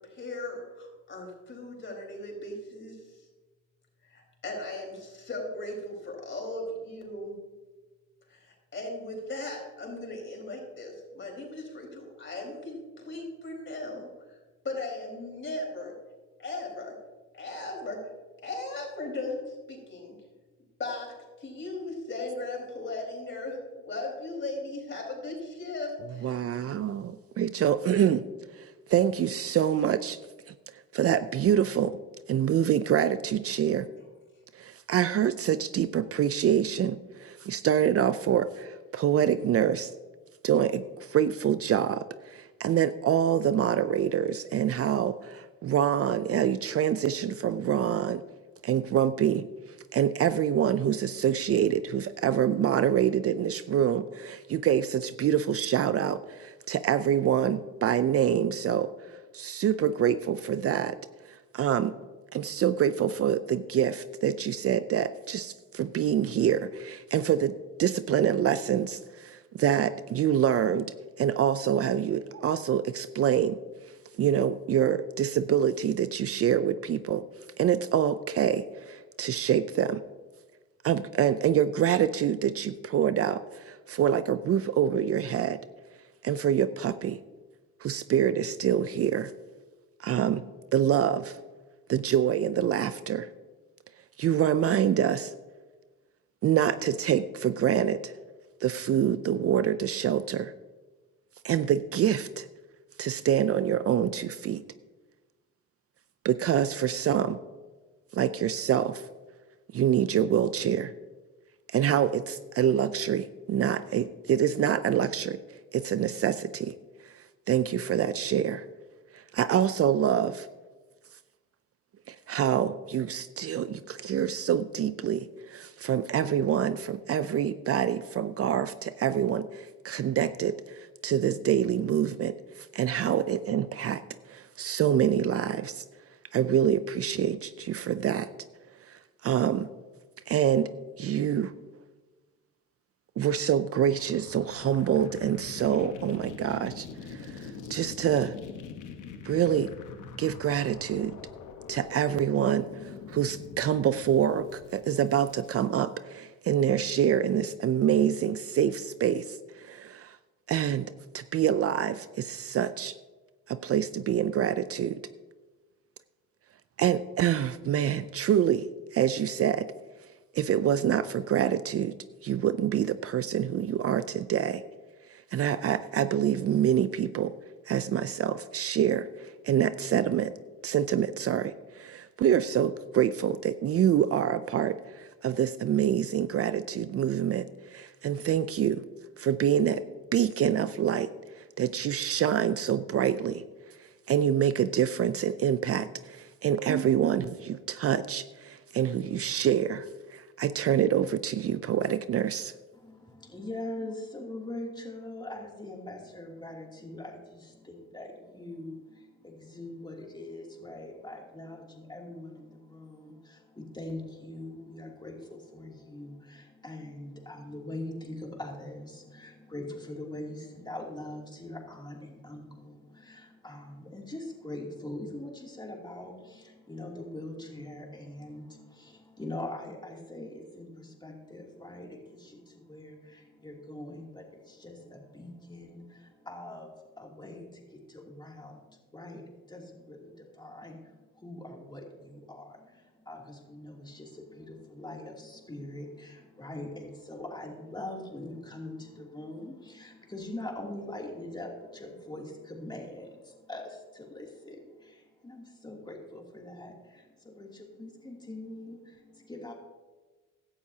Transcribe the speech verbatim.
prepare our foods on a daily basis. And I am so grateful for all of you. And with that, I'm going to end like this. My name is Rachel. I am complete for now, but I am never, ever, ever, ever done speaking. Back to you, Sandra and Planning Nurse. Love you, ladies. Have a good shift. Wow. Rachel, thank you so much for that beautiful and moving gratitude share. I heard such deep appreciation. You started off for Poetic Nurse doing a grateful job, and then all the moderators and how Ron, how you transitioned from Ron and Grumpy and everyone who's associated, who've ever moderated in this room. You gave such beautiful shout out to everyone by name. So super grateful for that. Um, I'm so grateful for the gift that you said, that just for being here and for the discipline and lessons that you learned, and also how you also explain, you know, your disability that you share with people. And it's okay to shape them. Um, and, and your gratitude that you poured out for like a roof over your head, and for your puppy whose spirit is still here. Um, the love, the joy, and the laughter. You remind us not to take for granted the food, the water, the shelter, and the gift to stand on your own two feet. Because for some, like yourself, you need your wheelchair, and how it's a luxury, not a, it is not a luxury, it's a necessity. Thank you for that share. I also love how you still, you care so deeply from everyone, from everybody, from Garth to everyone connected to this daily movement, and how it impacts so many lives. I really appreciate you for that. Um, and you were so gracious, so humbled, and so, oh my gosh, just to really give gratitude to everyone who's come before or is about to come up in their share in this amazing safe space. And to be alive is such a place to be in gratitude. And oh man, truly, as you said, if it was not for gratitude, you wouldn't be the person who you are today. And I, I, I believe many people, as myself, share in that sentiment, sentiment, sorry. We are so grateful that you are a part of this amazing gratitude movement. And thank you for being that beacon of light, that you shine so brightly and you make a difference and impact in everyone who you touch and who you share. I turn it over to you, Poetic Nurse. Yes, Rachel, as the ambassador of gratitude, I just think that you exude what it is, right? By acknowledging everyone in the room. We thank you. We are grateful for you and um, the way you think of others. Grateful for the way you send out love to your aunt and uncle. Um, and just grateful, even what you said about, you know, the wheelchair. And, you know, I, I say it's in perspective, right? It gets you to where you're going, but it's just a beacon of a way to get to around, right? It doesn't really define who or what you are, because uh, we know it's just a beautiful light of spirit, right? And so I love when you come into the room, because you not only lighten it up, but your voice commands us to listen. And I'm so grateful for that. So Rachel, please continue to give out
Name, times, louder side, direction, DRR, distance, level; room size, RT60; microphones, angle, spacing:
voice 1, 0.1-3.0 4.0-7.3 8.3-12.8 13.0-14.4 14.6-15.9 16.4-16.9 17.3-18.0 18.4-20.1 20.8-26.4, left 2 dB, 40° left, 0 dB, 4.5 m, -37 dB
voice 2, 26.2-28.3 28.5-30.2 30.9-32.0 32.3-33.9 34.5-39.9 40.4-48.2 48.6-49.5 49.9-58.9 59.3-61.0 61.3-61.9 62.3-73.6 74.2-77.2 77.6-80.0 80.8-85.6 86.2-87.2 87.8-89.3 90.0-90.4 90.7-91.4 91.9-93.3 94.2-95.3 96.4-98.1 98.6-100.5 101.4-102.5 103.0-104.6 106.2-107.4 108.1-109.0 109.7-110.9 111.7-115.4 115.7-116.7 117.0-117.1 117.5-118.6 119.1-120.5 122.1-134.0 134.3-135.8 136.3-138.3 138.9-139.7 140.3-140.7 141.0-141.5 143.2-148.4 149.3-149.7 150.2-151.2 151.7-160.2 160.5-162.9 163.5-165.0 166.8-169.7 170.3-171.9 172.2-174.6 175.1-177.3 177.7-180.3 180.6-188.8 189.2-189.8 190.1-191.1 191.4-193.4 194.1-202.5, right 9 dB, 50° right, 14 dB, 0.5 m, -26 dB
sound 1, 143.8-155.5, left 6 dB, 80° left, 1.2 m, -44 dB
voice 3, 202.7-259.5, left 1 dB, 15° left, -1 dB, 2.8 m, -42 dB
16.0 x 11.5 x 2.8 m, 1.2 s
cardioid pair, 90°, 30 cm